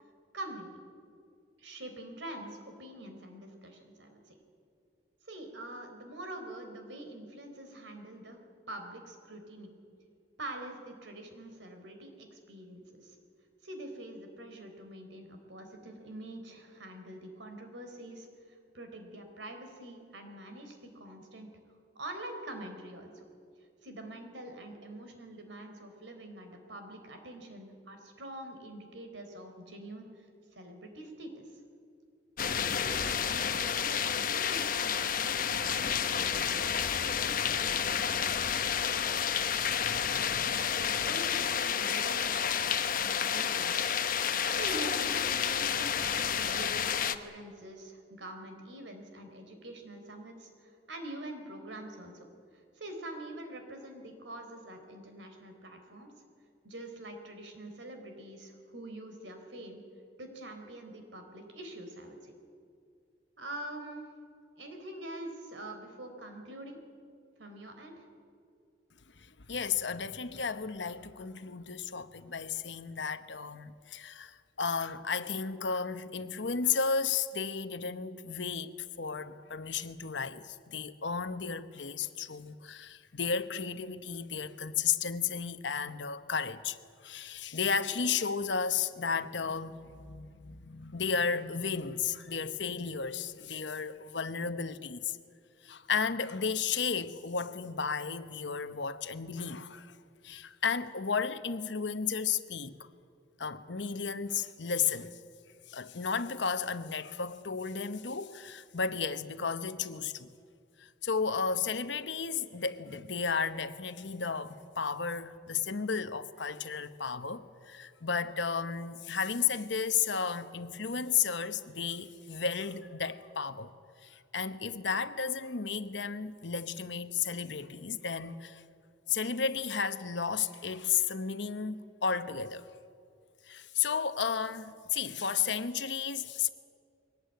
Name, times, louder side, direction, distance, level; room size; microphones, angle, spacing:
voice 1, 0.3-0.8 1.6-4.4 5.2-8.4 8.7-9.7 10.4-13.2 13.6-21.5 21.9-23.3 23.8-31.6 32.8-38.3 40.5-43.9 44.5-56.1 56.6-59.8 60.2-62.3 63.4-64.1 64.6-66.8 67.4-68.1, right 1 dB, 90° right, 4.2 m, -45 dB
sound 1, 32.4-47.2, left 8 dB, 50° left, 0.9 m, -30 dB
voice 2, 69.2-86.8 87.0-95.2 95.6-99.9 100.2-102.9 103.4-105.2 105.7-110.3 110.8-123.7 124.0-128.6 129.1-132.7 133.5-136.5, left 6 dB, 80° left, 1.0 m, -33 dB
22.5 x 18.5 x 9.3 m
head